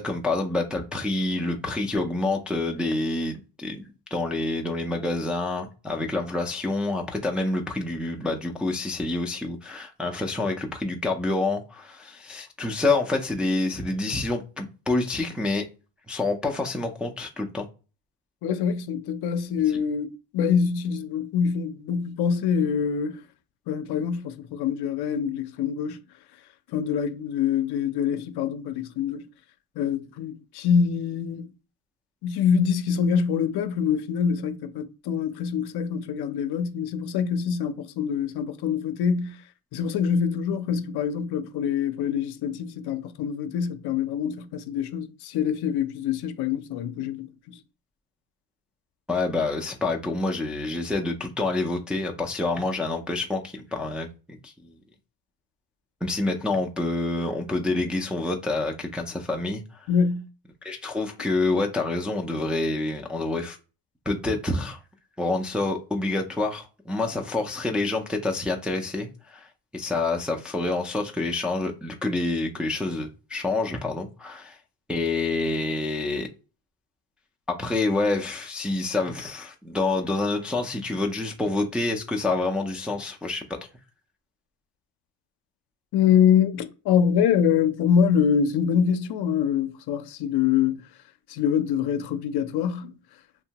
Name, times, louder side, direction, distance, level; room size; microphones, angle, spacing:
voice 1, 0.0-15.6 16.1-17.7 49.1-54.7 56.0-59.9 60.6-63.6 64.1-64.8 65.2-69.5 69.7-74.6 74.9-76.3 77.6-83.6, left 2 dB, 5° right, 0.3 m, -27 dB
voice 2, 18.4-23.2 23.7-26.0 26.7-29.2 29.8-31.5 32.2-39.4 39.7-47.6 59.9-60.2 85.9-90.8 91.3-92.9, left 7 dB, 60° left, 0.5 m, -25 dB
2.7 x 2.1 x 2.8 m
cardioid pair, 95°, 44 cm